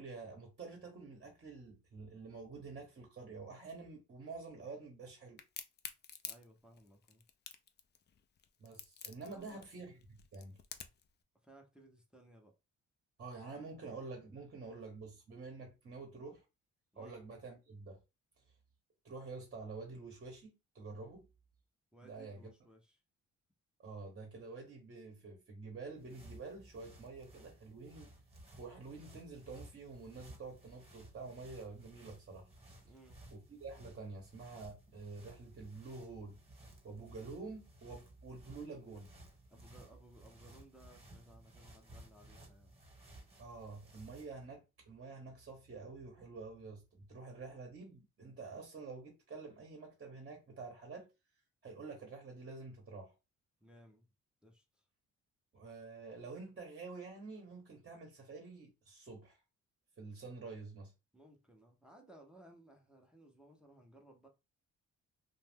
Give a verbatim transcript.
مضطر تاكل من الاكل ال- اللي موجود هناك في القريه، واحيانا ومعظم الاوقات مبيبقاش حلو. ايوه فاهمك أهو. بس انما دهب فيها حاجات تاني. فيها اكتيفيتيز تانية بقى. اه يعني انا ممكن اقول لك ممكن اقول لك بص، بما انك ناوي تروح اقول لك مم. بقى تعمل ايه في دهب. تروح يا اسطى على وادي الوشواشي تجربه، ده وادي هيعجبك. الوشواش. اه ده كده وادي ب- في, في الجبال، بين الجبال شويه ميه كده حلوين، وحلوين تنزل تعوم فيهم، والناس بتقعد تنط وبتاع، ميه جميله بصراحه. مم. وفي رحله تانية اسمها آه، رحله البلو هول وابو جالوم و- والبلو لاجون. ابو جا... ابو ابو جالون ده سمعت عنها كذا حد قال لي عليها يعني. اه الميه هناك الميه هناك صافيه قوي وحلوه قوي يا اسطى. بتروح الرحله دي، انت اصلا لو جيت تكلم اي مكتب هناك بتاع رحلات هيقول لك الرحله دي لازم تتراح. جامد. قشطة. ولو انت غاوي يعني ممكن تعمل سفاري الصبح في السان رايز مثلا. ممكن اه عادي والله يا عم، احنا رايحين اسبوع مثلا هنجرب بقى.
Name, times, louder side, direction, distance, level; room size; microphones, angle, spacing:
voice 1, 0.0-5.4 8.6-10.6 13.2-16.4 17.0-18.0 19.0-21.3 22.0-22.5 23.8-28.1 28.6-32.5 33.3-36.4 36.8-39.1 43.4-51.1 51.6-53.1 55.5-59.4 60.0-60.9, right 4 dB, 35° right, 0.9 m, -48 dB
Crack, 5.4-11.1, left 7 dB, 35° left, 0.4 m, -48 dB
voice 2, 6.2-7.2 9.3-9.6 11.4-12.5 16.9-17.2 21.9-23.0 32.8-33.2 39.5-42.7 53.6-54.1 54.4-54.9 61.1-64.3, right 1 dB, 5° right, 0.6 m, -60 dB
sound 1, 25.8-44.5, right 1 dB, 20° right, 1.2 m, -57 dB
2.5 x 2.2 x 3.4 m
cardioid pair, 90°, 30 cm